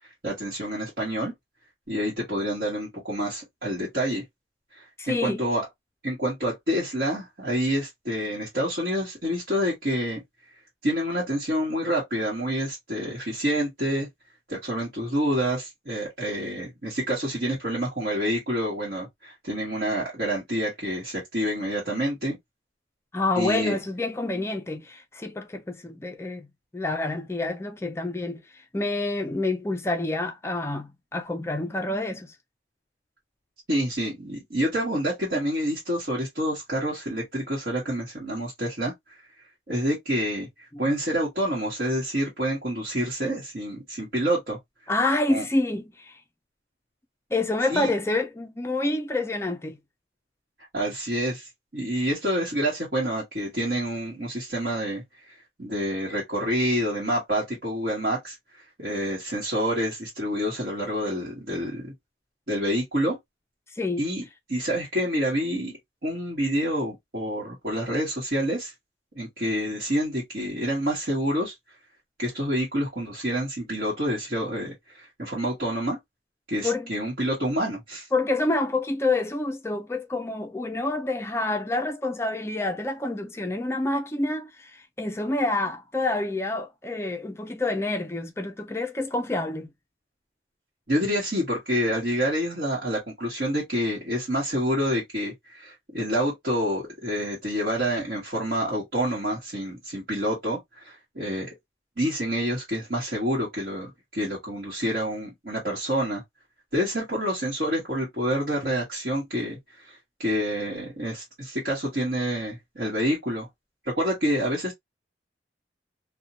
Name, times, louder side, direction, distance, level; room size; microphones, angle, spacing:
voice 1, 0.0-1.3 1.9-4.2 4.8-5.6 6.0-10.2 10.8-14.1 14.5-22.4 23.4-23.7 33.7-38.9 39.7-40.5 40.8-44.6 45.3-45.4 47.7-47.9 50.7-55.0 55.6-58.3 58.8-61.9 62.5-63.2 64.0-65.7 66.0-68.7 69.2-71.5 72.2-76.0 76.5-78.1 90.9-101.5 102.0-106.2 106.7-113.5 113.9-114.7, equal, 50° right, 1.1 m, -28 dB
voice 2, 5.0-5.5 23.1-26.5 26.7-32.4 40.7-41.0 44.9-46.2 47.3-49.8 63.7-64.1 76.6-76.9 78.1-89.7, left 2 dB, 15° left, 0.3 m, -28 dB
2.6 x 2.1 x 2.7 m
head